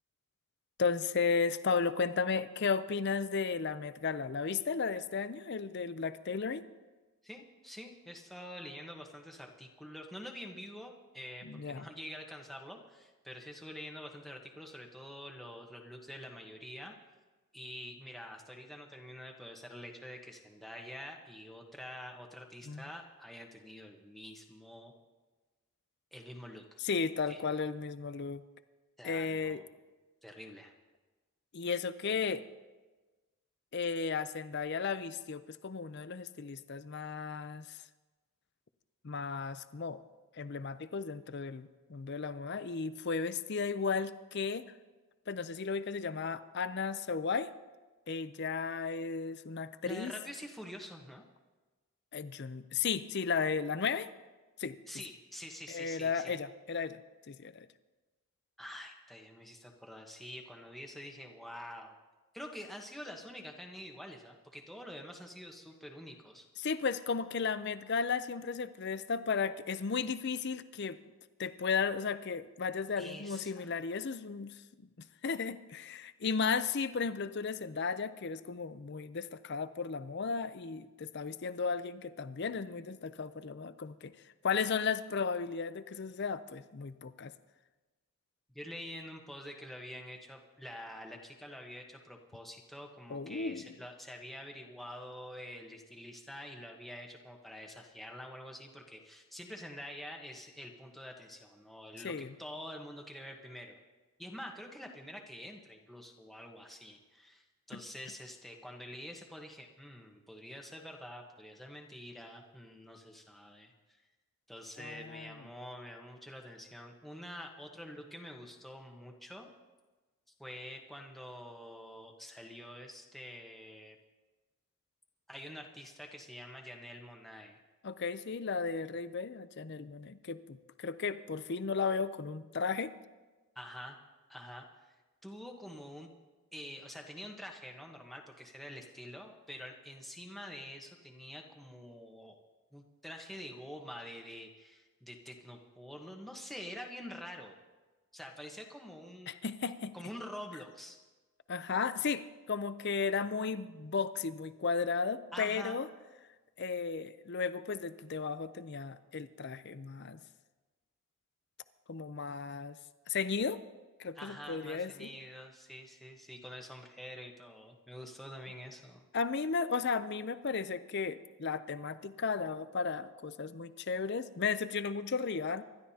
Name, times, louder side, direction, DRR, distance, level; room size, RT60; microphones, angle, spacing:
voice 1, 0.8-6.6 11.4-11.9 22.7-22.8 26.8-28.4 29.0-29.6 31.5-32.4 33.7-37.8 39.0-40.0 40.3-44.7 45.3-47.5 48.1-50.1 52.1-54.1 54.6-54.8 55.7-57.0 57.3-57.7 66.6-71.0 71.4-84.1 84.4-87.3 93.1-93.7 102.0-102.3 107.7-107.8 114.8-115.3 127.8-132.9 149.3-149.9 151.5-155.9 156.6-160.2 161.9-162.8 163.1-163.6 164.0-165.1 169.1-175.6, left 5 dB, 50° left, 13 dB, 0.5 m, -34 dB
voice 2, 7.2-17.0 17.5-24.9 26.1-26.8 27.3-27.4 29.0-29.6 30.2-30.7 49.8-51.2 54.9-56.3 58.6-61.9 62.3-66.5 73.0-73.7 88.5-103.8 104.2-113.7 114.5-119.5 120.4-124.0 125.3-127.6 133.5-134.0 134.3-135.0 135.2-136.1 136.5-142.4 142.7-147.6 148.1-149.3 149.9-151.0 155.3-155.8 164.1-169.0, equal, ahead, 1 dB, 1.1 m, -47 dB
26.0 x 12.5 x 2.8 m, 1.2 s
head